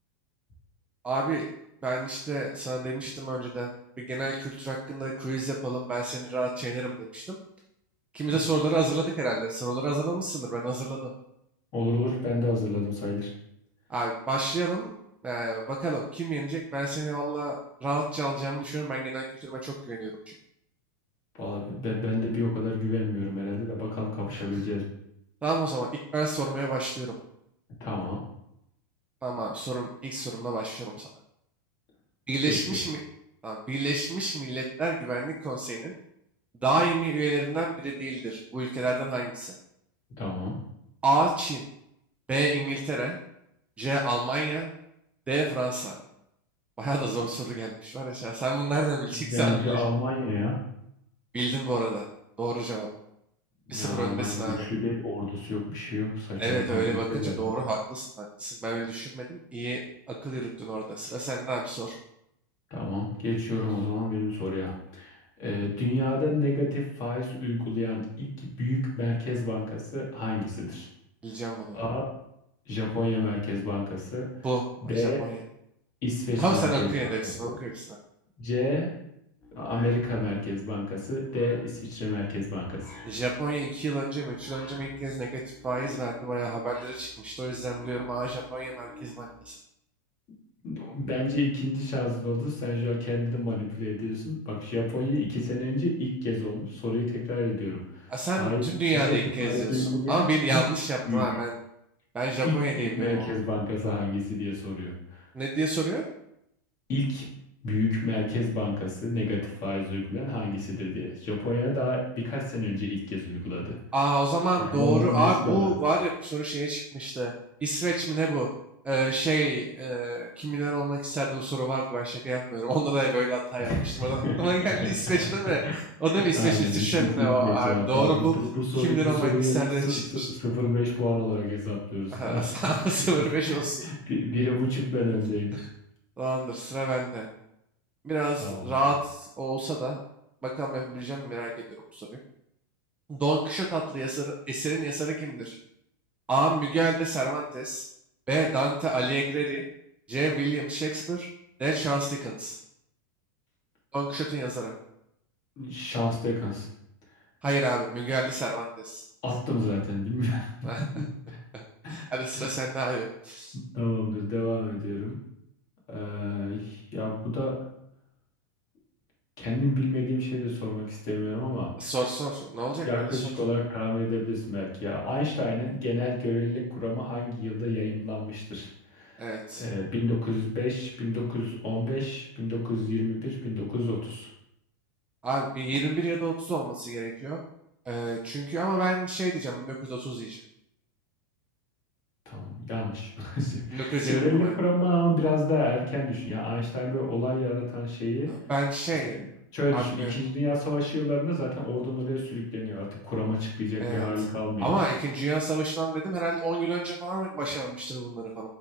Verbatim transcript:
Abi ben işte sana demiştim önceden bir genel kültür hakkında quiz yapalım ben seni rahat yenerim demiştim. İkimiz de soruları hazırladık herhalde. Soruları hazırlamışsındır ben hazırladım. Olur olur. Ben de hazırladım sayılır. Abi başlayalım. Ee, bakalım kim yenecek? Ben seni valla rahatça alacağımı düşünüyorum. Ben genel kültürüme çok güveniyorum çünkü. Vallahi ben, ben de bir o kadar güvenmiyorum herhalde de bakalım kapışabileceğiz mi? Tamam o zaman ilk ben sormaya başlıyorum. Tamam. Tamam abi sorum ilk sorumla başlıyorum sana. Birleşmiş Peki. mi? Tamam, Birleşmiş Milletler Güvenlik Konseyi'nin daimi üyelerinden biri değildir. Bu ülkelerden hangisi? Tamam. A. Çin, B. İngiltere, C. Almanya, D. Fransa. Bayağı da zor soru gelmiş var ya sen, sen bunu nereden bileceksin sen Bence bile. Almanya ya. Bildin bu arada. Doğru cevap. Bir Ya sıfır öndesin Alman abi. güçlü bir ordusu yok, bir şey yok. Saçma Evet öyle sapan bakınca şeyler. doğru haklısın haklısın. Ben öyle düşünmedim. İyi akıl yürüttün orada. Sıra sende abi sor. Tamam. Geçiyorum o zaman benim soruya. Ee, dünyada negatif faiz uygulayan ilk büyük merkez bankası hangisidir? Bileceğim bunu. A. Japonya Merkez Bankası. Bu. B. Japonya. İsveç Tamam sen oku Merkez hepsini Bankası. oku hepsini. C. Amerika Merkez Bankası. D. İsviçre Merkez Bankası. Japonya iki yıl önce mi üç yıl önce mi ilk kez negatif faiz verdi. Bayağı haberleri çıkmıştı. O yüzden biliyorum. Aa Japonya Merkez Bankası. Bence ikinci şansın oldu. Sen şu an kendini manipüle ediyorsun. Bak Japonya iki sene önce ilk kez olmuş. Soruyu tekrar ediyorum. Ha, sen Faiz, tüm dünyada ilk negatif kez faiz yazıyorsun. Ama uygulayan bir ilk yanlış yaptım ha büyük, ben. Ben Japonya ilk diye büyük biliyorum onu. merkez bankası hangisi diye soruyor. Ne diye soruyor? İlk büyük merkez bankası negatif faiz uygulayan hangisidir diye. Japonya daha birkaç sene önce ilk kez uyguladı. Aa o zaman doğru. Japonya Aa büyük bu var ya bu soru şeye çıkmıştı. İsveç mi ne bu? Ee, şey e, kim milyoner olmak isterdi bu soru vardı ben şaka yapmıyorum. Onda da böyle hata yapmıştım. Oradan aklıma geldi İsveç değil mi? O da mı İsveç Aynen İsviçre mi ne o? İsviçre Abi, cevap. doğru Tamam. bu Bu, bu kim soru milyoner bu olmak soruyu isterdi çıkmış. sıfır virgül beş puan olarak hesaplıyoruz sana. sıfır virgül beş olsun. Bir, biri buçuk ben öndeyim. Tamamdır sıra bende. Biraz Tamam. rahat olsa da bakalım yapabileceğim mi merak ediyorum bu soruyu. Don Quixote adlı yazarı, eserin yazarı kimdir? A. Miguel de Cervantes, B. Dante Alighieri, C. William Shakespeare, D. Charles Dickens. Don Quixote'un yazarı. Şans Dekans. Hayır abi Miguel de Cervantes. Attım zaten bilmiyorum. Hadi sıra sende abi. Tamamdır devam ediyorum. Ee, ya bu da kendim bilmediğim şeyi de sormak istemiyorum ama Sor sor. Ne olacak öyle sor. yaklaşık olarak tahmin edebilirsin belki ya. Einstein'ın genel görelilik kuramı hangi yılda yayımlanmıştır? Evet. Ee, bin dokuz yüz beş, bin dokuz yüz on beş, bin dokuz yüz yirmi bir, bin dokuz yüz otuz. Abi bir yirmi bir ya da otuz olması gerekiyor. Ee, çünkü ama ben şey diyeceğim bin dokuz yüz otuz diyeceğim. Tamam yanlış. bin dokuz yüz yirmi Görelilik mi? kuramı ama biraz daha erken düşün. Ya Einstein böyle olay yaratan şeyi Ben şey şöyle düşün. abi İkinci Dünya Savaşı yıllarında zaten oradan oraya sürükleniyor. Artık kuram açıklayacak bir hali evet. kalmıyor. Ama İkinci Dünya Savaşı'ndan dedim herhalde on yıl önce falan başarmıştır bunları falan.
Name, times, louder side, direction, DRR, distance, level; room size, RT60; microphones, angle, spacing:
voice 1, 1.0-1.5 1.8-3.7 4.0-7.4 8.1-11.1 13.9-14.9 15.2-20.3 24.3-24.6 25.4-27.1 29.2-31.1 32.3-33.0 33.4-35.9 36.6-39.5 41.0-41.6 42.3-43.2 43.8-44.7 45.3-46.0 46.8-49.8 51.3-52.0 52.4-52.9 53.7-54.7 56.4-59.8 60.1-62.0 71.2-71.8 74.4-75.4 76.4-78.0 83.0-89.6 98.1-101.6 102.1-103.3 105.3-106.0 113.9-117.3 117.6-118.5 118.8-125.6 126.0-128.3 128.7-130.3 132.1-133.8 135.5-135.7 136.2-137.3 138.0-140.0 140.4-141.5 141.9-142.1 143.1-145.5 146.3-147.8 148.3-149.6 150.1-151.3 151.6-152.6 153.9-154.7 157.4-159.1 160.6-160.8 161.5-161.6 161.9-163.5 171.8-173.2 179.2-179.6 185.2-187.4 187.9-190.4 193.7-194.5 198.3-199.2 199.7-200.1 203.8-204.1 204.6-208.5, right 2 dB, 10° right, -1 dB, 0.6 m, -29 dB
voice 2, 11.7-13.3 21.4-24.8 27.8-28.2 32.4-32.8 40.2-40.6 49.3-50.6 53.7-57.3 62.7-70.9 71.7-72.0 72.7-74.5 74.9-75.2 76.0-77.5 78.4-78.9 79.5-83.0 90.6-98.1 98.4-98.6 98.9-100.3 100.5-100.6 101.0-101.4 102.4-105.3 106.9-107.2 107.6-113.8 114.6-115.7 123.6-124.4 124.8-124.9 125.6-132.5 132.9-135.7 138.4-138.7 155.6-156.7 159.2-161.4 161.8-162.1 162.3-162.5 163.7-165.2 165.9-167.5 169.4-171.7 172.8-179.2 179.6-184.3 192.3-198.3 199.1-199.2 199.5-204.8, left 2 dB, 35° left, -3 dB, 2.5 m, -29 dB
sound 1, 79.4-89.4, left 3 dB, 20° left, 1.5 m, -49 dB
7.1 x 4.2 x 3.8 m, 0.77 s
supercardioid pair, 150°, 11 cm